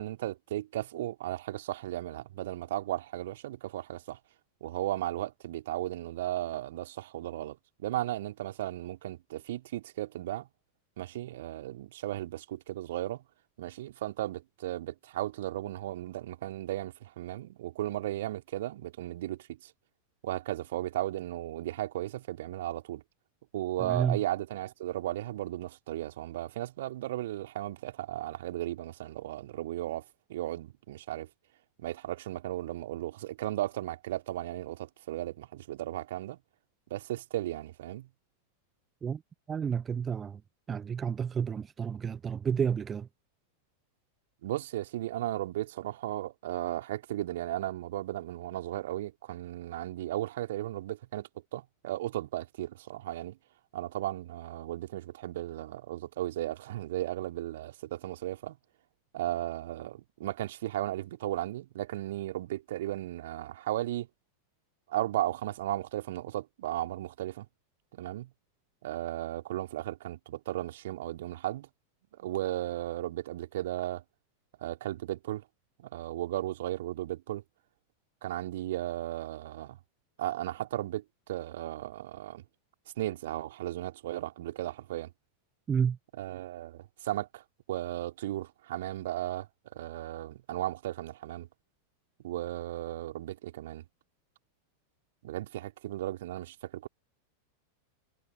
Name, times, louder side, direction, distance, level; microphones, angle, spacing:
voice 1, 0.0-4.2 4.6-10.5 11.0-13.2 13.6-19.7 20.2-23.0 23.5-30.0 30.3-31.3 31.8-36.4 36.9-38.1 44.4-53.4 53.7-58.6 59.1-64.1 64.9-67.5 67.9-68.3 68.8-71.7 72.2-74.0 74.6-75.4 75.8-77.4 78.2-79.8 80.2-82.4 83.0-85.1 86.2-87.4 87.7-89.5 89.7-91.5 92.2-93.8 95.2-96.9, right 14 dB, 55° right, 2.6 m, -35 dB
voice 2, 23.8-24.2 39.0-39.2 39.5-40.4 40.7-43.1 85.7-86.0, right 7 dB, 20° right, 1.2 m, -30 dB
figure-of-eight pair, 90°, 0 cm